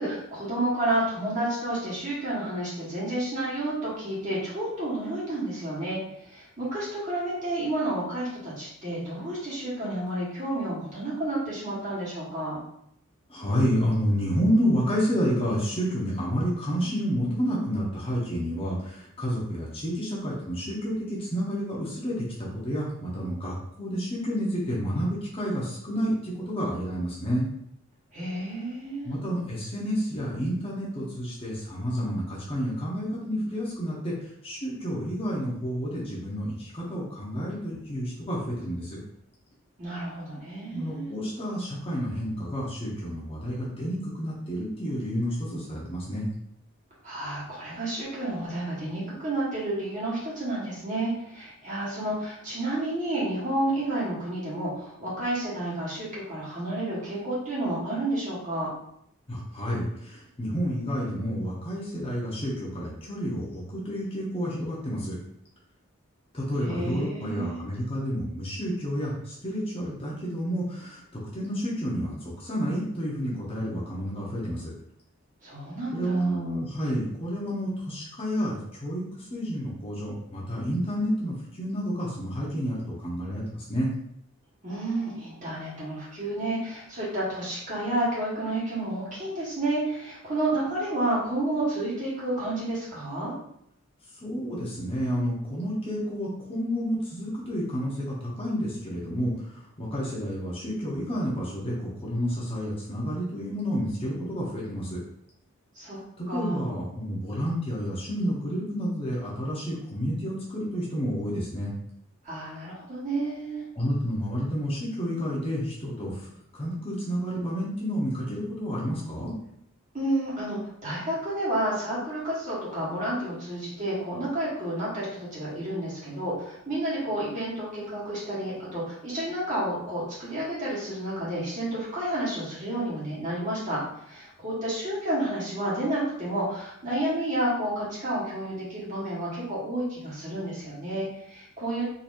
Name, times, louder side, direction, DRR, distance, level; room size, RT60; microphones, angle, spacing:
voice 1, 0.0-12.6 28.1-29.1 39.8-41.1 47.0-58.7 66.6-67.6 75.4-76.6 84.6-93.4 105.7-106.0 106.3-106.7 112.2-113.6 119.9-133.8 134.1-141.9, right 1 dB, 35° right, -8 dB, 1.4 m, -30 dB
voice 2, 13.3-27.5 29.0-34.1 34.4-39.0 40.7-46.3 59.3-65.2 66.3-74.7 75.9-83.9 94.2-105.0 106.2-111.7 113.8-116.3 116.5-119.3, equal, 25° left, -5 dB, 0.8 m, -30 dB
3.9 x 3.0 x 2.6 m, 0.74 s
head